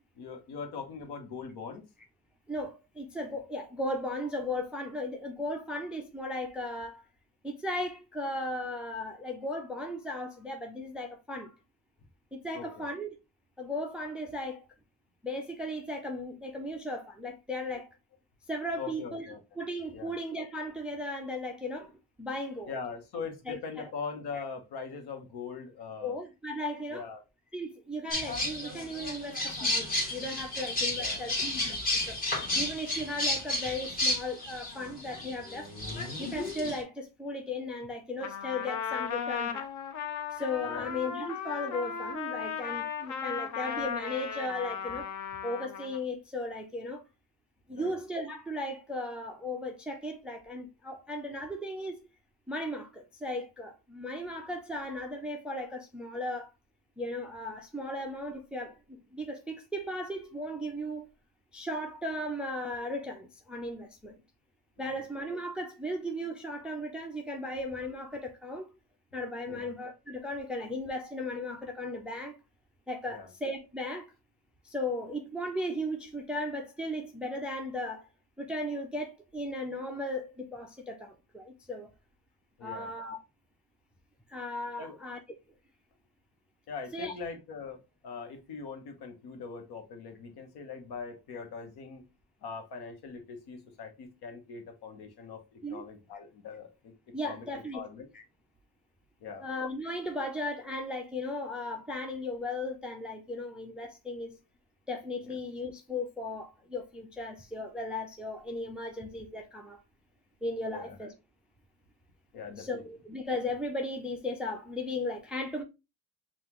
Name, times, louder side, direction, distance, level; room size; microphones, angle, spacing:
voice 1, 0.1-1.8 12.5-12.8 18.8-19.4 19.9-20.2 22.7-26.1 26.9-27.2 30.9-31.4 40.6-40.9 47.7-47.9 64.9-65.0 69.5-69.7 73.1-73.3 82.6-82.9 84.8-85.0 86.7-92.1 92.4-96.9 97.2-98.1 99.2-99.5 105.2-105.4 110.7-111.1 112.3-112.8, left 5 dB, 65° left, 1.1 m, -42 dB
voice 2, 2.5-7.0 7.4-11.6 12.3-13.1 13.6-14.7 15.2-17.9 18.5-21.9 22.2-22.7 23.5-23.9 24.3-24.4 26.0-27.0 27.5-32.2 32.5-35.7 36.2-39.7 40.3-45.0 45.4-47.0 47.7-52.0 52.5-56.5 57.0-61.1 61.5-64.2 64.8-68.7 69.1-72.4 72.9-74.1 74.6-78.1 78.4-81.9 82.6-83.2 84.3-85.2 86.9-87.1 95.6-95.8 97.1-97.8 98.1-98.2 99.4-104.4 104.9-109.8 110.4-111.1 112.6-115.6, left 1 dB, 5° right, 0.4 m, -36 dB
sound 1, 28.1-36.8, left 2 dB, 20° left, 1.3 m, -32 dB
Trumpet, 38.2-46.0, left 7 dB, 45° left, 0.6 m, -36 dB
5.5 x 2.5 x 2.9 m
cardioid pair, 155°, 41 cm